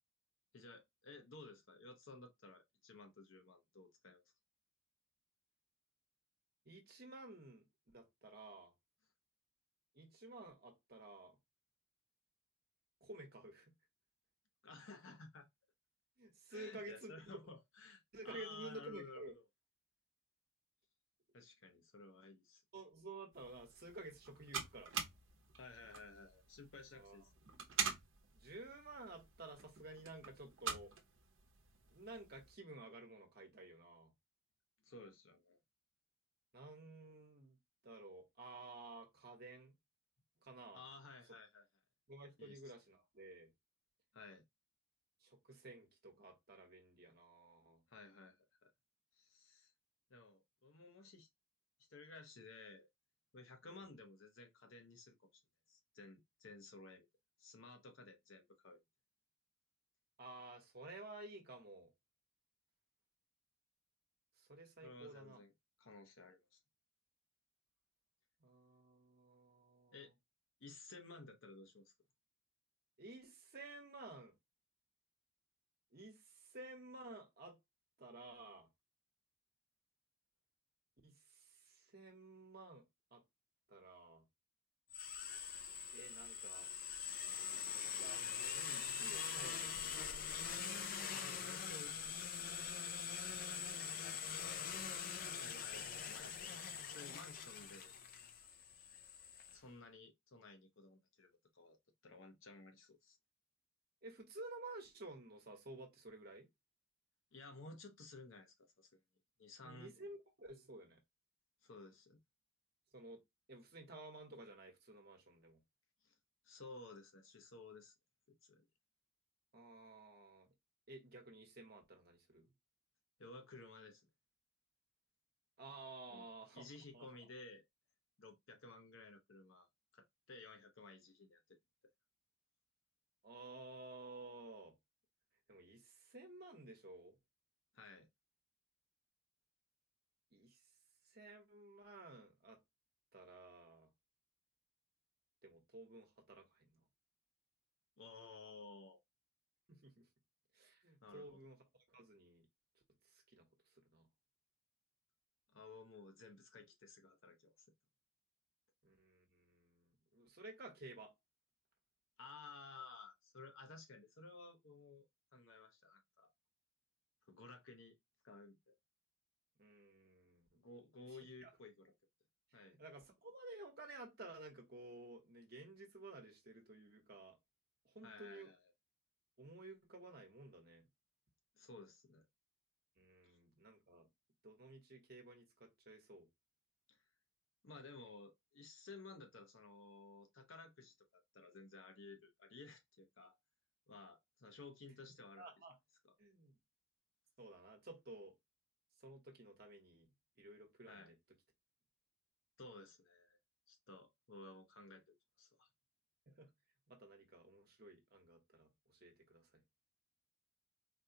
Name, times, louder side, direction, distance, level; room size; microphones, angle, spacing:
voice 1, 0.5-4.2 14.6-15.5 16.5-19.4 21.3-22.6 25.6-27.3 34.8-35.6 40.7-41.6 42.4-42.6 44.1-44.4 47.9-48.7 49.2-49.7 50.1-51.3 51.9-52.9 53.3-55.4 55.7-57.1 57.4-58.8 64.8-65.5 65.8-66.6 69.9-70.1 70.6-71.9 91.1-92.4 95.3-96.5 96.9-97.9 99.5-101.3 101.5-101.8 102.0-103.2 107.3-109.0 109.4-109.9 111.6-112.2 116.0-116.1 116.4-117.9 118.3-118.7 123.2-124.0 126.1-126.3 126.5-127.6 128.2-129.7 129.9-131.4 137.7-138.1 148.0-149.0 151.0-151.4 155.5-157.5 162.2-165.0 165.3-166.3 167.3-168.0 168.2-168.7 170.5-171.9 172.5-172.8 178.0-178.6 181.6-182.3 183.2-183.3 186.9-187.0 187.6-193.4 193.9-195.5 196.0-196.1 200.9-201.1 202.6-203.4 203.7-205.7, left 3 dB, 75° left, 0.8 m, -56 dB
voice 2, 6.6-7.7 7.9-8.7 9.9-11.4 13.0-13.7 16.2-17.3 18.1-19.3 22.7-24.9 26.9-27.2 28.3-30.9 31.9-34.1 36.5-37.6 37.8-39.7 40.4-40.8 42.1-43.5 45.2-47.8 53.6-53.9 60.2-61.9 64.5-65.4 68.4-70.1 73.0-74.3 75.9-77.6 78.0-78.7 81.0-82.8 83.1-83.2 83.7-84.2 85.9-86.7 87.9-90.2 90.9-91.4 93.6-94.2 104.0-106.5 109.6-111.0 112.9-113.2 113.5-115.6 119.5-120.5 120.9-122.5 125.6-126.7 126.9-127.1 133.2-134.7 135.5-137.2 140.3-140.6 141.1-142.6 143.1-143.9 145.4-146.8 149.7-150.1 150.5-151.6 151.9-152.5 153.1-153.4 153.9-154.1 158.8-161.1 169.6-170.5 171.0-171.5 172.6-177.4 177.8-178.5 179.4-180.8 183.0-184.1 184.4-186.3 195.4-195.8 196.2-196.6 197.4-198.3 199.0-200.1 200.4-201.2 206.3-206.5 206.9-209.5, right 2 dB, 50° right, 1.0 m, -54 dB
sound 1, 23.3-32.5, right 6 dB, 70° right, 0.8 m, -47 dB
sound 2, 84.9-99.6, left 7 dB, 45° left, 0.4 m, -44 dB
4.2 x 2.3 x 2.7 m
head